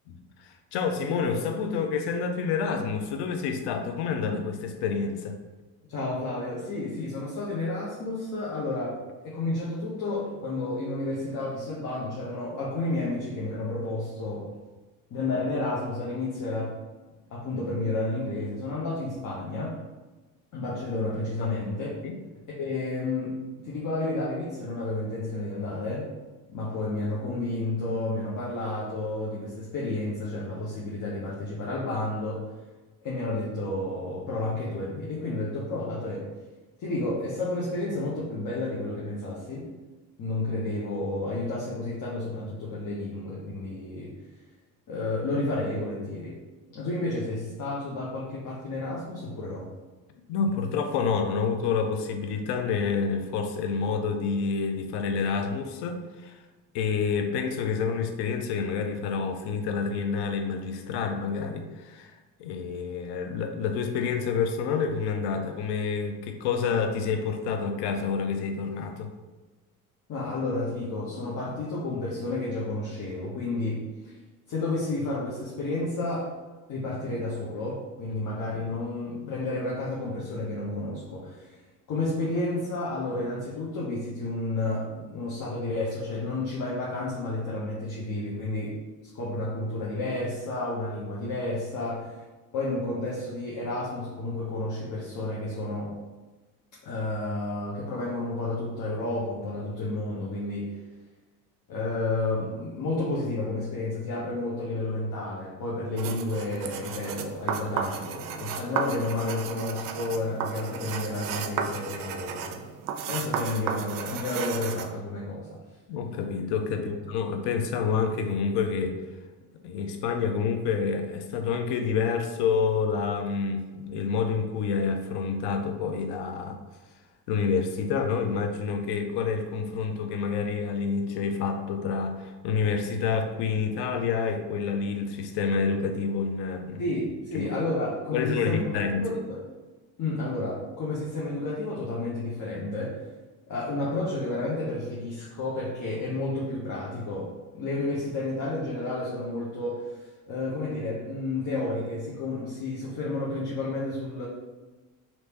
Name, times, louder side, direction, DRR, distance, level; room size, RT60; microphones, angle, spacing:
voice 1, 0.1-5.4 21.4-21.5 22.0-22.2 50.3-56.4 56.7-69.1 115.9-119.0 119.6-126.6 127.3-136.9 137.3-137.5 138.1-139.1, left 5 dB, 60° left, 5 dB, 0.6 m, -28 dB
voice 2, 5.9-9.0 9.2-14.5 15.1-16.8 17.3-19.8 20.5-22.0 22.5-23.3 23.6-26.1 26.5-32.5 33.0-36.3 36.8-39.7 40.2-44.1 44.9-46.4 46.7-49.7 70.1-74.2 74.5-76.3 76.7-81.6 81.9-88.7 89.1-92.2 92.5-96.0 96.8-100.7 101.7-112.6 113.1-115.5 116.7-116.9 136.8-139.4 140.0-143.0 143.5-154.2, left 2 dB, 40° left, -6 dB, 0.9 m, -31 dB
sound 1, 106.0-114.9, right 7 dB, 50° right, 0.5 m, -34 dB
3.3 x 2.9 x 2.9 m, 1.2 s
hypercardioid pair, 65°, 45 cm